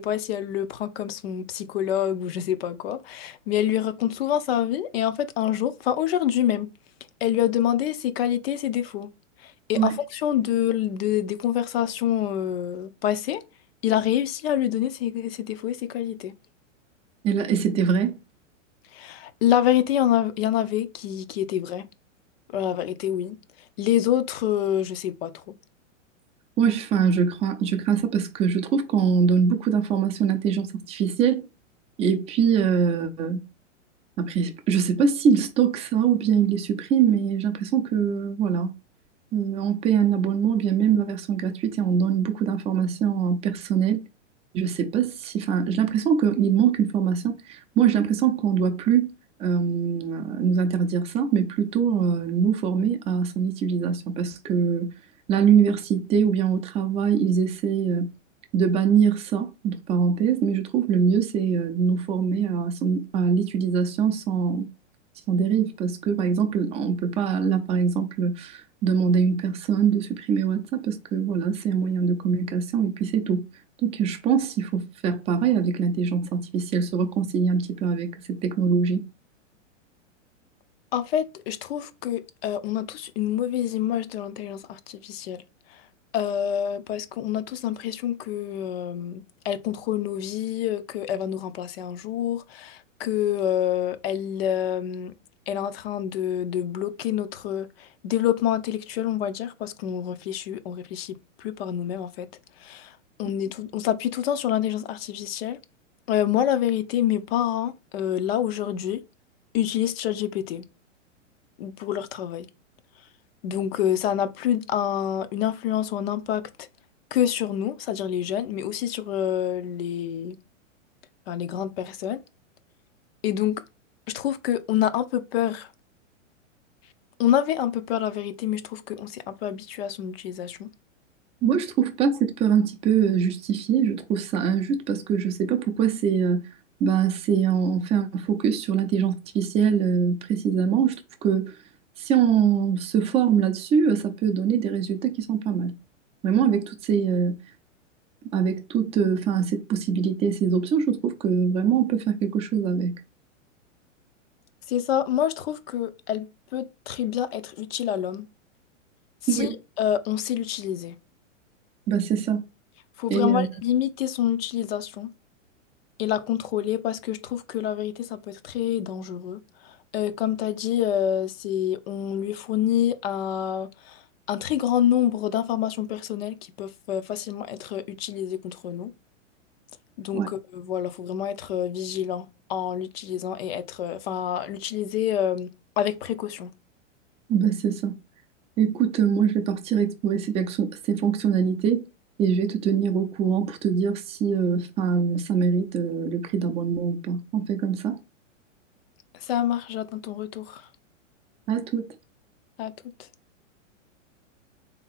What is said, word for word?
pas si elle le prend comme son psychologue ou je sais pas quoi, mais elle lui raconte souvent sa vie et en fait un jour, enfin aujourd'hui même, elle lui a demandé ses qualités, ses défauts. Et en Ouais. fonction de, de- des conversations euh, passées, il a réussi à lui donner ses, ses défauts et ses qualités. Et là, et c'était vrai? La vérité, il y en a- il y en avait qui, qui étaient vraies. La vérité, oui. Les autres, euh, je sais pas trop. Ouais, enfin, je crains, je crains ça parce que je trouve qu'on donne beaucoup d'informations à l'intelligence artificielle. Et puis, euh, après, je sais pas s'il stocke ça ou bien il les supprime, mais j'ai l'impression que, voilà, euh, on paie un abonnement, ou bien même la version gratuite et on donne beaucoup d'informations personnelles. Je sais pas si, enfin, j'ai l'impression qu'il manque une formation. Moi, j'ai l'impression qu'on doit plus euh, nous interdire ça, mais plutôt euh, nous former à son utilisation. Parce que là, à l'université ou bien au travail, ils essaient euh, de bannir ça, entre parenthèses, mais je trouve le mieux, c'est euh, de nous former à, son- à l'utilisation sans, sans dérive. Parce que, par exemple, on peut pas, là, par exemple, demander à une personne de supprimer WhatsApp parce que, voilà, c'est un moyen de communication et puis c'est tout. Donc, je pense qu'il faut faire pareil avec l'intelligence artificielle, se réconcilier un petit peu avec cette technologie. En fait, je trouve que euh, on a tous une mauvaise image de l'intelligence artificielle. Euh, parce qu'on a tous l'impression que euh, elle contrôle nos vies, euh, qu'elle va nous remplacer un jour, que euh, elle, euh, elle est en train de, de bloquer notre développement intellectuel, on va dire, parce qu'on réfléchit, on réfléchit plus par nous-mêmes en fait. On est tout- on s'appuie tout le temps sur l'intelligence artificielle. Euh, moi, la vérité, mes parents, euh, là aujourd'hui, utilisent ChatGPT pour leur travail. Donc euh, ça n'a plus un- une influence ou un impact que sur nous, c'est-à-dire les jeunes, mais aussi sur euh, les, enfin, les grandes personnes. Et donc je trouve qu'on a un peu peur. On avait un peu peur la vérité, mais je trouve qu'on s'est un peu habitué à son utilisation. Moi, je trouve pas cette peur un petit peu euh, justifiée. Je trouve ça injuste parce que je sais pas pourquoi c'est, euh, ben, c'est, on fait un focus sur l'intelligence artificielle euh, précisément. Je trouve que si on se forme là-dessus, euh, ça peut donner des résultats qui sont pas mal. Vraiment, avec toutes ces, euh, avec toute, euh, enfin, cette possibilité, ces options, je trouve que vraiment on peut faire quelque chose avec. C'est ça, moi je trouve qu'elle peut très bien être utile à l'homme Oui, si euh, on sait l'utiliser. bah c'est ça. Faut Et vraiment euh, limiter son utilisation et la contrôler parce que je trouve que la vérité, ça peut être très dangereux. Euh, comme tu as dit, euh, c'est, on lui fournit un, un très grand nombre d'informations personnelles qui peuvent euh, facilement être utilisées contre nous. ouais. Donc euh, voilà, il faut vraiment être euh, vigilant en l'utilisant et être, euh, enfin, l'utiliser euh, avec précaution. Bah, c'est ça. Écoute, euh, moi je vais partir explorer ces, fonction- ces fonctionnalités et je vais te tenir au courant pour te dire si euh, enfin, ça mérite euh, le prix d'abonnement ou pas. On fait comme ça. Ça marche, j'attends ton retour. À toutes. À toutes.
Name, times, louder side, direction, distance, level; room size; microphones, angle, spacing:
voice 1, 0.0-6.7 7.2-9.1 9.4-13.4 13.8-16.3 18.9-21.9 22.5-23.4 23.8-25.6 80.9-85.4 85.7-85.8 86.1-95.1 95.5-102.3 102.6-105.6 106.1-109.0 109.5-110.6 111.6-112.5 113.4-116.7 117.1-120.4 121.3-122.2 123.2-123.6 124.1-125.7 127.2-130.7 154.7-158.3 159.3-159.5 159.8-160.9 163.0-165.1 166.0-174.0 174.3-178.9 180.0-185.5 185.8-186.5 199.2-200.7 202.6-202.7, left 11 dB, 50° left, 0.7 m, -27 dB
voice 2, 17.2-18.1 26.6-31.5 32.0-33.4 34.2-38.7 39.3-44.0 44.5-49.1 49.4-54.9 55.3-58.1 58.5-64.7 65.3-73.4 73.8-79.0 131.4-136.4 136.8-141.5 142.0-145.7 146.2-147.4 148.3-152.9 159.3-159.5 161.9-162.4 163.1-163.5 180.1-180.3 187.3-187.9 188.6-191.9 192.2-198.0 201.5-201.9, right 7 dB, 15° right, 0.5 m, -23 dB
3.5 x 2.9 x 4.1 m
hypercardioid pair, 135°, 38 cm